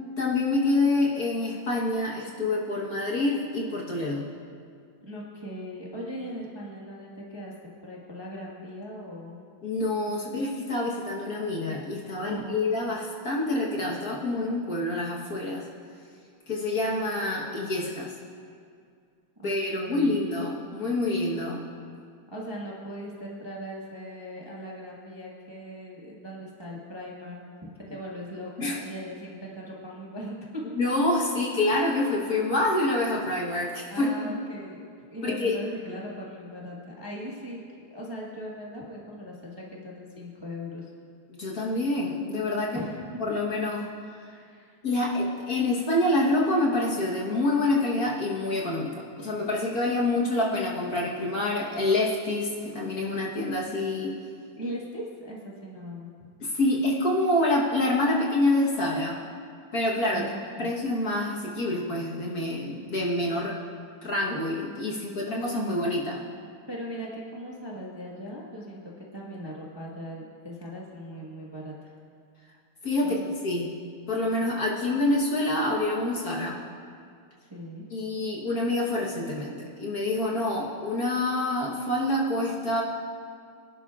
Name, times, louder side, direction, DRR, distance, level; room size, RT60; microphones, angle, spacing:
voice 1, 0.2-4.2 9.6-15.7 16.5-18.1 19.4-21.6 28.6-28.8 30.7-34.4 35.2-35.6 41.3-42.8 43.2-43.9 44.8-54.1 56.4-59.2 59.7-60.3 60.6-63.6 64.0-66.2 72.8-73.7 74.1-76.6 77.9-82.8, left 2 dB, 50° left, -3 dB, 1.5 m, -27 dB
voice 2, 5.0-7.5 7.8-9.4 12.2-12.6 19.4-20.2 22.3-27.4 27.9-30.7 33.9-34.8 35.1-37.6 37.9-40.9 42.7-43.2 44.3-44.8 54.6-56.1 60.1-60.7 66.7-71.9 73.0-73.3 77.4-77.8, equal, 15° right, -4 dB, 1.1 m, -39 dB
23.5 x 11.0 x 2.4 m, 2.3 s
omnidirectional pair, 2.3 m